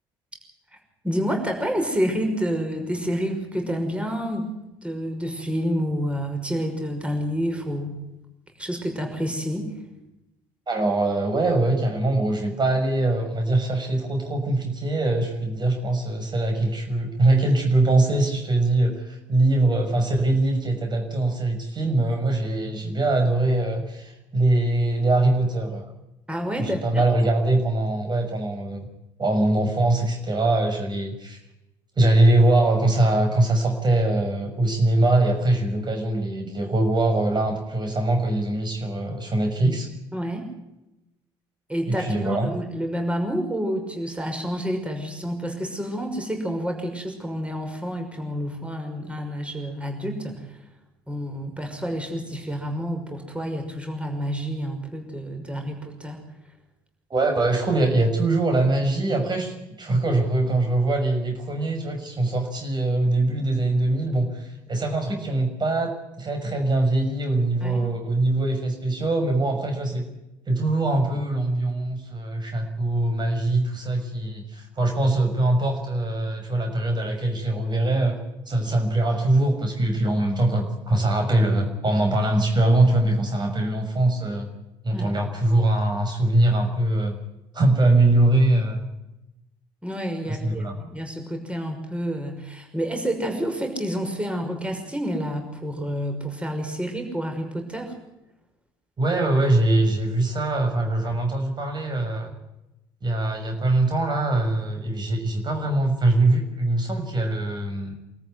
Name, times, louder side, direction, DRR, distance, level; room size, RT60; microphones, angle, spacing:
voice 1, 1.0-4.5 4.8-8.0 8.6-9.7 26.3-27.0 40.1-40.5 41.7-50.6 51.1-56.2 67.6-67.8 84.9-85.2 89.8-97.9, equal, 10° right, 4 dB, 6.0 m, -29 dB
voice 2, 10.7-25.8 26.6-28.9 29.2-31.4 32.0-39.9 41.9-42.5 57.1-70.0 70.5-78.2 78.5-84.5 84.8-87.2 87.5-88.8 90.3-90.7 99.0-102.3 103.0-107.9, right 2 dB, 35° right, 4 dB, 6.2 m, -22 dB
25.5 x 14.0 x 9.5 m, 0.92 s
hypercardioid pair, 60°, 13 cm